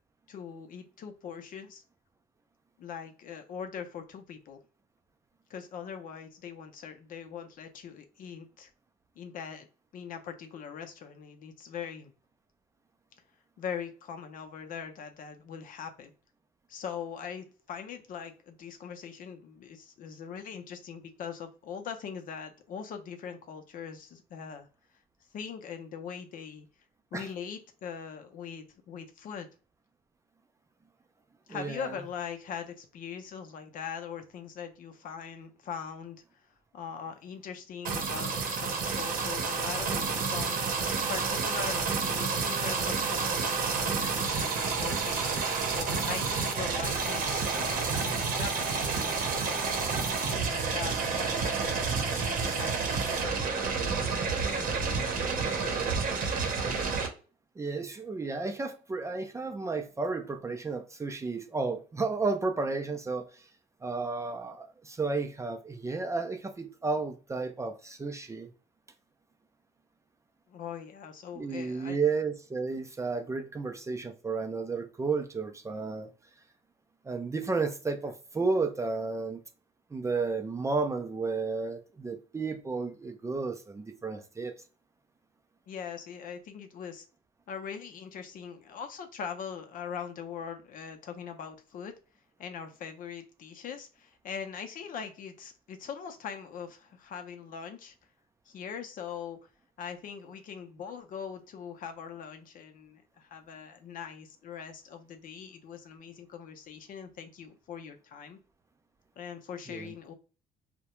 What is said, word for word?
to eat two portions, like uh, order for two people, because otherwise they won't ser- they won't let you e- eat in that in a particular restaurant. And it's very very common over there that that will happen. So I find it like this conversation is, is really interesting because of all the things that also different cultures uh, think and the way they relate uh, with with food. Have you ever Yeah. like had experiences like that or things that you find found uh, interesting because of also I don't know some particular cuisine that for example or something because I used to like eat uh, Japanese food and that was uh, Yeah, sure. Yeah, I have pre- I have my favorite preparation of sushi is all all preparation. So, uh, so I have yeah I have it all type of sushi. oh yeah so uh, I Yes, it's a great conversation for another cultures uh, and different type of food and the moment where the people goes and different steps. yes, I I think it was a really interesting also travel around the world uh, talking about food and our favorite dishes. And I see like it's it's almost time of having lunch here, so I think we can both go to have our lunch and have a nice rest of the day. It was an amazing conversation and thank you for your time and for Yeah. sharing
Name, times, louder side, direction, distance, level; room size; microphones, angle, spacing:
voice 1, 0.3-1.8 2.8-4.6 5.5-8.7 9.2-9.7 9.9-12.1 13.6-16.1 16.7-24.7 25.3-26.7 27.1-29.5 31.5-36.2 36.7-40.6 41.1-45.3 45.7-49.6 50.3-56.0 70.5-72.0 85.7-87.0 87.5-91.9 92.4-97.9 98.5-99.4 99.8-108.4 109.2-110.1, left 7 dB, 55° left, 0.5 m, -41 dB
voice 2, 31.5-32.0 57.6-63.5 63.8-68.5 71.3-76.1 77.0-79.4 79.9-84.5 109.7-109.9, right 4 dB, 15° right, 0.4 m, -32 dB
sound 1, 37.8-57.1, right 5 dB, 55° right, 0.8 m, -30 dB
2.3 x 2.1 x 2.9 m
cardioid pair, 110°, 17 cm